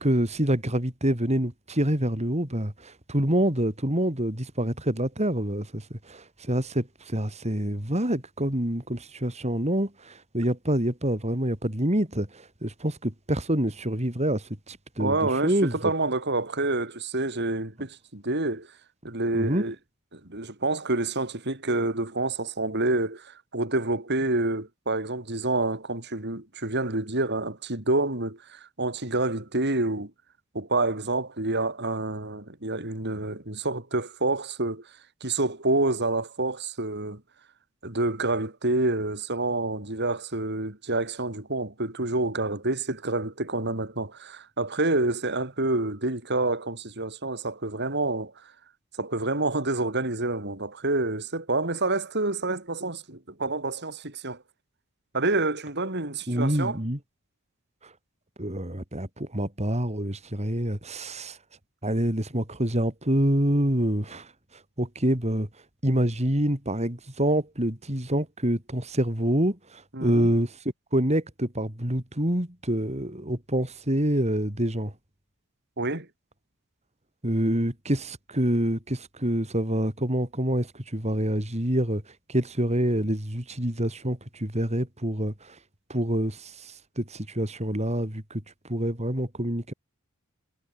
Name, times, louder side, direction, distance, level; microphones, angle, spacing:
voice 1, 0.0-15.9 19.3-19.6 56.3-57.0 57.8-57.9 58.4-61.4 61.8-64.3 64.8-65.5 65.8-70.6 70.9-74.9 77.2-82.0 82.3-85.6 85.9-88.4 88.7-89.7, right 1 dB, 30° right, 5.0 m, -27 dB
voice 2, 15.0-18.7 19.0-19.7 20.1-30.1 30.5-34.9 35.2-37.2 37.8-48.5 49.0-54.4 55.1-56.8 69.9-70.3 75.8-76.1, right 2 dB, 50° right, 4.6 m, -28 dB
head